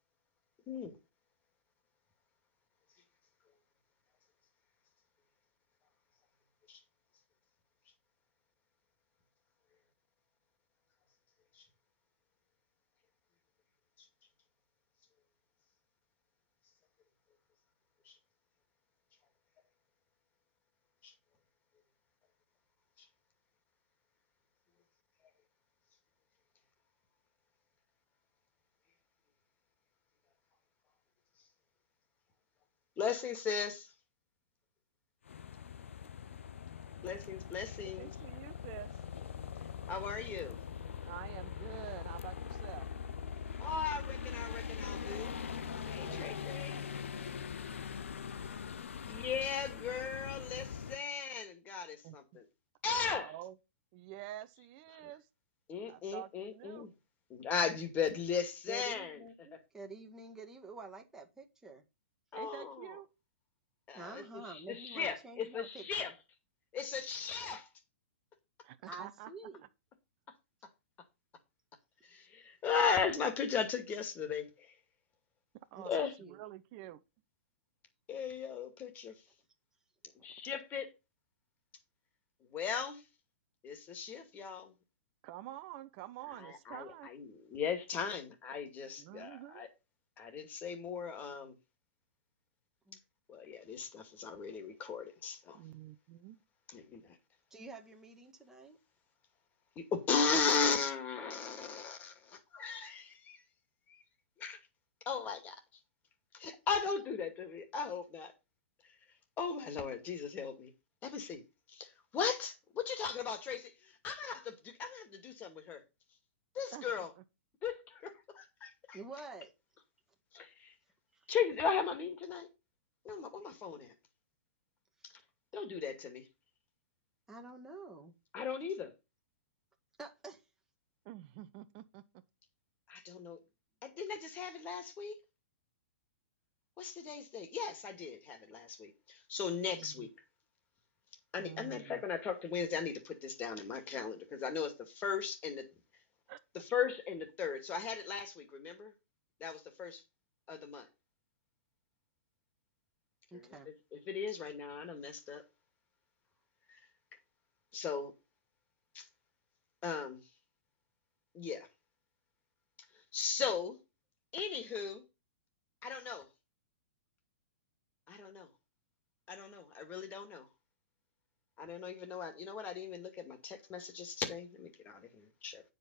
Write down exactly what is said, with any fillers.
Mm. Blessings, sis. Blessings, blessings. Blessings to you, sis. How are you? I am good. How about yourself? Oh, I reckon, I reckon I'll do. Hey, Trey Trey. Yeah, girl, listen. God is something. Oh, yes, she is. Mm, I mm, thought you mm, knew. mm. Ah, you better Good listen. evening. Good evening. Good evening. Oh, I like that picture. Ain't that cute? Oh, uh, it's a, Uh-huh. sh- a Maybe you want to shift. change It's your a picture. shift. It's a shift. I see. Ah, that's my picture I took yesterday. Oh, Yeah, that's Cute. really cute. yeah, yeah, little picture. Shifted. Well, it's a shift, y'all. Come on, come on. I, It's I, time. I, yeah, it's time. I just, uh, Mm-hmm. I, I didn't say more. Um, well, yeah, this stuff is already recorded, so Mm-hmm. maybe not. Do you have your meeting tonight? You- Oh my gosh! I don't do that to me. I hope not. Oh my Lord, Jesus help me. Let me see. What? What you talking about, Tracy? I'm gonna have to do. I'm gonna have to do something with her. This girl. This girl. What? Tracy, do I have my meeting tonight? No, my, where my phone at? Don't do that to me. I don't know. I don't either. Uh, I don't know. I, didn't I just have it last week? What's today's date? Yes, I did have it last week. So next week. I mean, as a matter of fact, Mm. when I talk to Wednesday, I need to put this down in my calendar because I know it's the first and the the first and the third. So I had it last week. Remember? That was the first of the month. Girl, if Okay. it, if it is right now, I done messed up. So, um, yeah. So, anywho, I don't know. I don't know. I don't know. I really don't know. I don't even know. I, you know what? I didn't even look at my text messages today. Let me get out of here and check.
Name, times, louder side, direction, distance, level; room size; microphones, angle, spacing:
voice 1, 0.7-1.0 6.7-6.8 11.5-11.7 18.1-18.2 21.0-21.1 23.0-23.1 33.0-33.9 37.0-38.1 39.9-40.6 43.6-45.4 45.9-46.8 49.0-52.4 52.8-53.3 55.7-56.9 57.3-59.2 59.5-59.6 62.3-62.9 63.9-66.1 66.7-67.7 72.1-74.7 75.8-76.1 78.1-79.2 80.2-80.9 82.5-83.0 83.6-84.7 86.3-89.7 90.2-91.6 93.3-95.6 96.7-97.2 99.8-103.4 103.9-104.0 104.4-104.6 105.1-105.6 106.3-108.3 109.4-110.7 111.0-111.4 111.7-115.8 116.5-117.1 117.6-119.0 120.3-120.7 121.3-122.5 123.0-123.9 125.5-126.2 128.3-128.9 132.9-133.4 133.8-135.2 136.8-140.1 141.3-145.7 146.5-148.9 149.4-150.0 150.5-150.9 153.9-155.4 157.7-158.1 158.9-159.1 159.8-160.2 161.3-161.7 163.1-163.8 164.3-165.0 165.8-166.3 168.1-168.5 169.3-170.5 171.6-175.6, left 6 dB, 25° left, 2.3 m, -37 dB
sound 1, 35.3-51.0, left 7 dB, 85° left, 0.7 m, -42 dB
voice 2, 38.0-39.0 41.0-42.9 45.8-46.3 52.0-52.2 53.2-53.6 53.9-55.3 55.8-56.9 62.3-63.1 68.6-69.3 75.5-77.0 85.2-87.1 89.0-89.6 95.5-96.4 116.7-116.9 117.2-117.3 131.0-132.2 139.7-140.1 141.4-142.0 146.3-146.4, right 14 dB, 40° right, 0.9 m, -48 dB
voice 3, 58.7-61.8 63.9-66.1 68.8-69.6 75.7-75.9 76.2-76.4 92.9-93.0 97.5-98.8 118.9-119.5 121.1-121.3 123.7-123.8 125.0-125.1 127.3-128.1 130.0-130.4 153.3-153.7, right 3 dB, 5° right, 1.7 m, -49 dB
9.1 x 5.3 x 5.5 m
hypercardioid pair, 130°, 7 cm